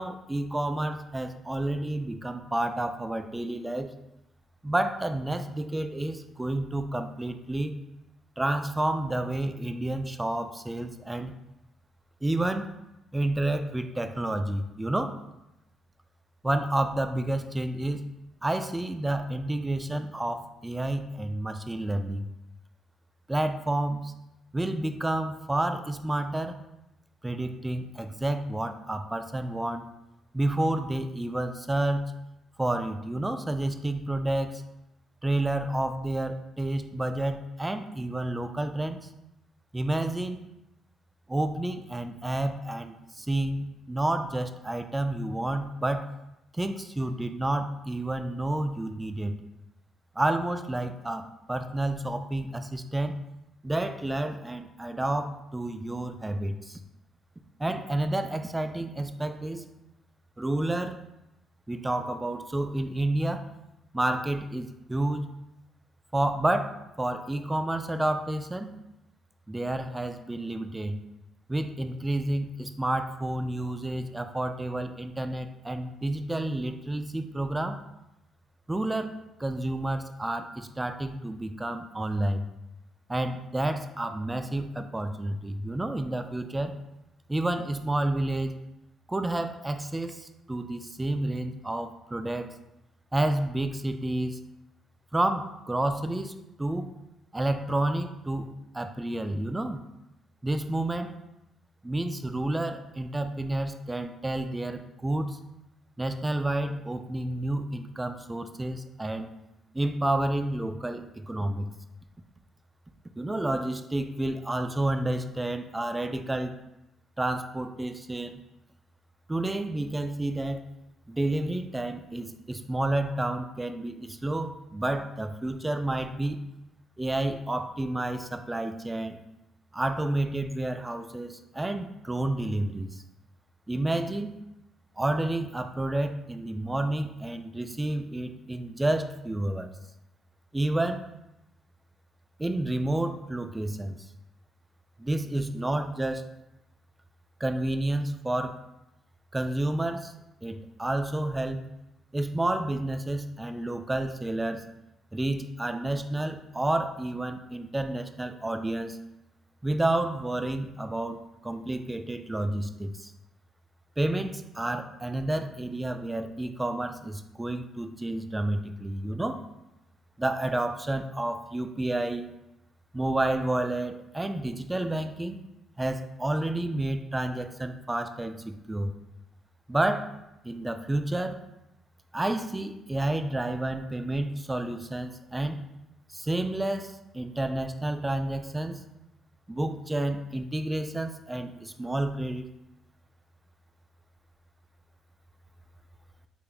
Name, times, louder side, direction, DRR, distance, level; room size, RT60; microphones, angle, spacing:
voice 1, 0.0-3.9 4.6-7.7 8.4-11.4 12.2-12.7 13.1-15.2 16.4-18.0 18.4-22.2 23.3-24.1 24.5-26.6 27.2-29.9 30.3-32.1 32.6-34.6 35.2-39.1 39.7-40.4 41.3-46.1 46.5-49.3 50.2-53.2 53.6-56.8 57.6-59.7 60.4-61.0 61.7-63.4 63.9-65.3 66.1-68.7 69.5-71.0 71.5-77.8 78.7-82.5 83.1-86.7 87.3-88.6 89.1-92.5 93.1-94.4 95.1-96.9 97.3-99.8 100.4-101.2 101.8-105.4 106.0-109.3 109.7-111.7 113.2-116.6 117.2-118.4 119.3-120.6 121.1-126.4 127.0-129.2 129.7-133.0 133.7-134.4 135.0-139.7 140.5-141.0 142.4-144.0 145.0-146.3 147.4-148.6 149.3-150.1 150.4-151.6 152.1-154.7 155.1-159.0 159.6-163.1 164.0-169.4 170.2-172.3 172.9-175.4 175.8-178.9 179.7-180.1 180.4-181.4 182.1-185.7 186.1-188.8 189.5-192.5, right 1 dB, 15° right, 8 dB, 0.3 m, -30 dB
3.4 x 3.3 x 2.4 m, 0.90 s
supercardioid pair, 55°, 0 cm